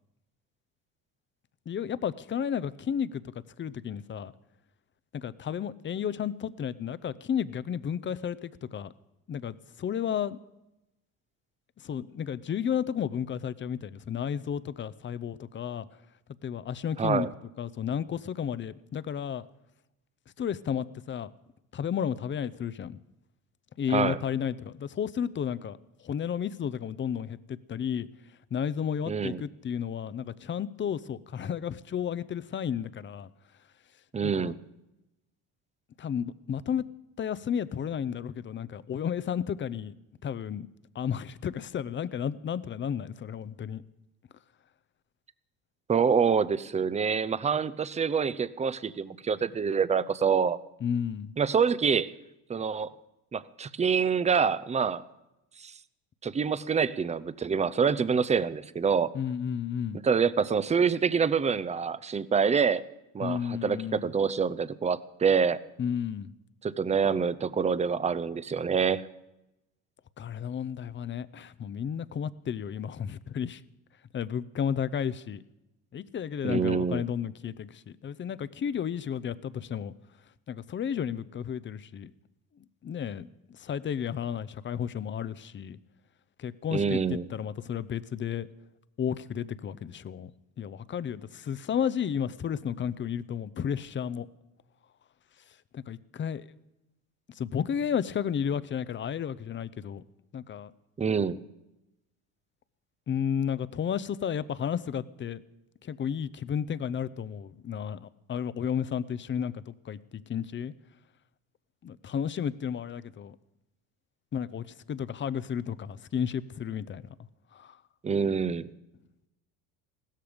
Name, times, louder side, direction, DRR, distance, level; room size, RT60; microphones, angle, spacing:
voice 1, 1.7-3.2 3.6-4.3 5.1-8.9 9.3-10.4 11.8-15.9 16.4-17.3 17.6-19.5 20.4-21.3 21.7-23.0 23.8-25.8 26.0-28.1 28.5-33.3 34.2-34.5 36.0-36.8 37.2-39.9 40.2-40.7 40.9-43.8 50.8-51.3 59.1-60.1 63.2-64.1 65.8-66.3 70.2-73.6 74.1-75.4 75.9-79.9 80.5-82.1 82.6-85.8 86.4-88.5 89.0-90.3 90.6-94.3 95.7-96.5 97.4-100.0 100.3-100.7 103.1-105.4 105.8-110.0 110.3-110.7 111.8-113.4 114.3-117.0 117.5-117.8, left 8 dB, 30° left, 17 dB, 0.6 m, -32 dB
voice 2, 17.0-17.3 23.9-24.2 29.1-29.4 34.1-34.6 45.9-50.6 51.4-52.1 52.5-52.9 53.3-55.0 55.6-55.7 56.2-59.1 60.0-62.8 63.1-65.6 66.6-69.1 76.4-77.0 86.7-87.3 101.0-101.4 118.0-118.7, right 6 dB, 15° right, 17 dB, 0.6 m, -26 dB
16.0 x 13.5 x 5.1 m, 0.93 s
supercardioid pair, 90°, 41 cm